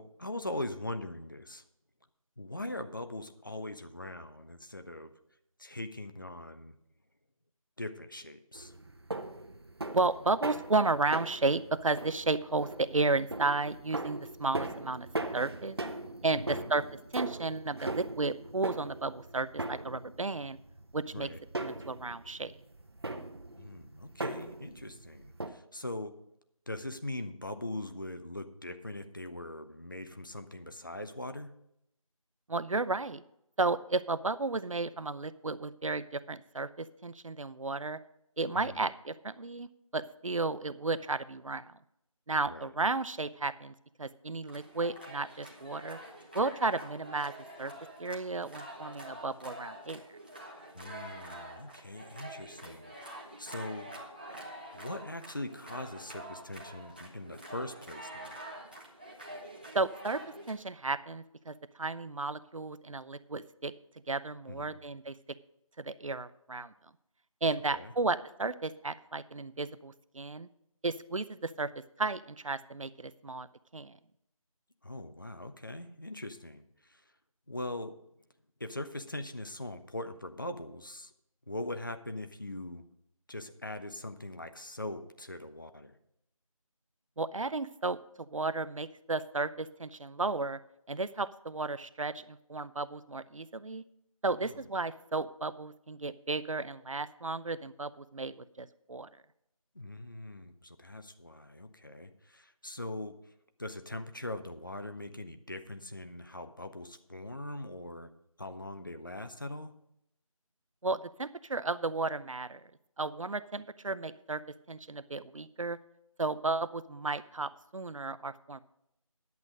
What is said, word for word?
I was always wondering this. Why are bubbles always round instead of taking on different shapes? Well, bubbles form a round shape because this shape holds the air inside using the smallest amount of surface. And the surface tension of the liquid pulls on the bubble surface like a rubber band, which makes Right. it turn into a round shape. Mm, okay, interesting. So, does this mean bubbles would look different if they were made from something besides water? Well, you're right. So, if a bubble was made from a liquid with very different surface tension than water, it might Hmm. act differently, but still it would try to be round. Now, the Right. round shape happens because any liquid, not just water, will try to minimize the surface area when forming a bubble around air. Mm, okay, interesting. So, what actually causes surface tension in the first place then? So, surface tension happens because the tiny molecules in a liquid stick together more Hmm. than they stick to the air around them. And that Okay. pull at the surface acts like an invisible skin. It squeezes the surface tight and tries to make it as small as it can. Oh, wow. Okay. Interesting. Well, if surface tension is so important for bubbles, what would happen if you just added something like soap to the water? Well, adding soap to water makes the surface tension lower, and this helps the water stretch and form bubbles more easily. So, this is Oh, why soap bubbles can get bigger and last longer than bubbles made with just water. mm, so that's why. Okay. So, does the temperature of the water make any difference in how bubbles form or how long they last at all? Well, the temperature of the water matters. A warmer temperature makes surface tension a bit weaker, so bubbles might pop sooner or form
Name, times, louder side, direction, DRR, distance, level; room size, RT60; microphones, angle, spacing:
voice 1, 0.0-1.6 2.4-5.1 5.6-6.8 7.8-8.7 16.3-16.7 21.1-21.4 23.5-26.2 26.7-31.5 38.5-38.8 42.5-42.7 50.7-53.9 54.7-58.4 64.5-64.8 67.7-67.9 74.8-77.0 77.5-78.0 78.6-81.1 81.5-82.8 83.3-86.0 94.4-94.6 99.7-103.2 103.6-108.1 108.4-109.7, left 1 dB, 35° left, 8 dB, 0.6 m, -41 dB
sound 1, 8.5-25.5, right 2 dB, 45° right, 0.9 m, -40 dB
voice 2, 9.9-15.1 15.3-15.8 16.2-16.8 17.1-20.6 20.9-21.3 21.6-22.5 32.5-33.2 33.6-38.0 38.4-41.7 42.3-46.0 46.3-47.3 47.6-47.7 48.0-50.0 59.7-60.2 60.5-63.7 64.1-65.2 65.8-66.7 67.4-70.5 70.8-71.7 72.0-73.5 73.7-74.0 87.2-88.0 88.3-90.6 90.9-93.8 94.2-99.1 110.8-112.7 113.0-114.4 114.7-115.8 116.2-118.6, right 3 dB, 65° right, 15 dB, 0.6 m, -33 dB
sound 2, 44.5-60.5, right 1 dB, 15° right, 0.9 m, -47 dB
11.0 x 8.2 x 5.1 m, 0.78 s
figure-of-eight pair, 175°, 18 cm